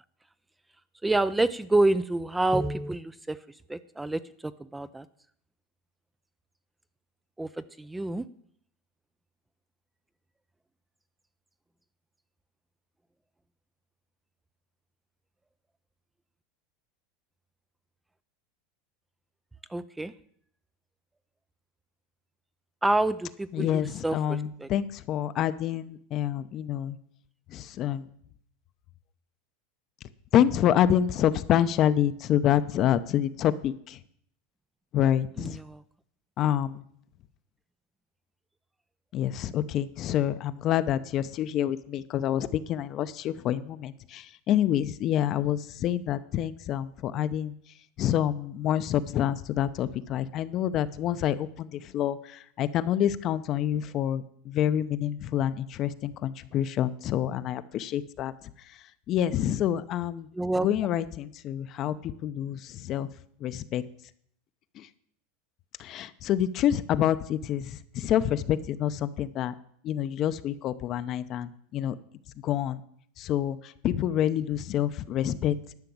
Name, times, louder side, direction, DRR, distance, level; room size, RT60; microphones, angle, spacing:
voice 1, 1.0-3.4 3.7-5.1 7.4-8.2 19.7-20.1 22.8-24.7 35.4-35.8 60.4-60.7, right 2 dB, 5° right, 14 dB, 0.4 m, -28 dB
voice 2, 23.5-27.0 27.5-28.1 30.3-34.0 34.9-35.6 36.4-36.8 39.1-47.5 48.0-60.3 60.6-63.1 63.4-63.8 64.7-64.9 65.8-69.5 69.8-72.0 72.4-72.8 73.2-75.6, left 11 dB, 40° left, 14 dB, 0.7 m, -27 dB
11.5 x 5.8 x 8.5 m, 0.65 s
supercardioid pair, 130°, 0 cm